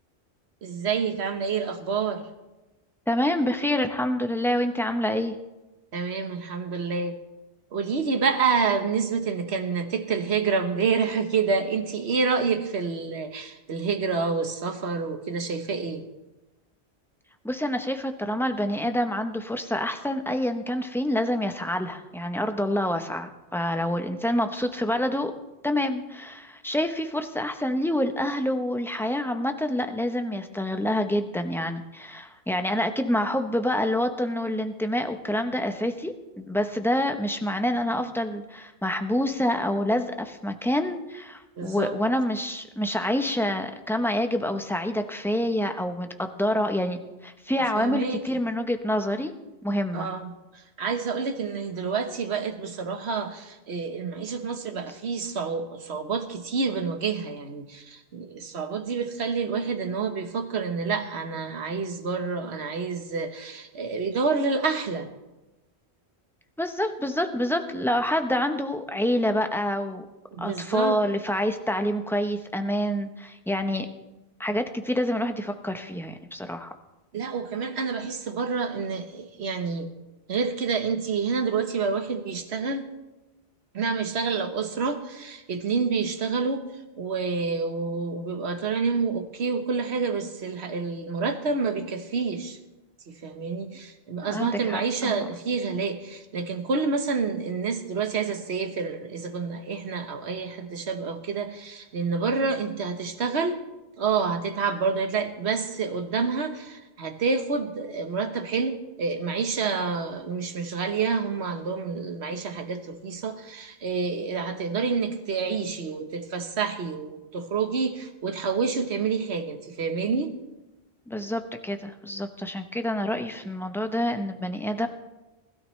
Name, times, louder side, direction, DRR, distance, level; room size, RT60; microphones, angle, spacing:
voice 1, 0.6-2.3 5.9-7.2 7.7-16.0 41.6-41.9 47.7-48.2 49.9-50.3 50.8-65.1 70.3-71.0 77.1-79.9 80.3-82.9 83.7-86.6 87.0-92.6 93.1-103.6 104.0-120.3, right 5 dB, 75° right, 6 dB, 1.4 m, -28 dB
voice 2, 3.1-5.3 17.4-25.3 25.6-49.3 49.6-50.1 66.6-70.0 70.4-73.9 74.4-76.7 94.3-95.3 121.1-124.9, left 1 dB, ahead, 7 dB, 0.7 m, -27 dB
20.0 x 13.0 x 3.2 m, 1.0 s
omnidirectional pair, 1.1 m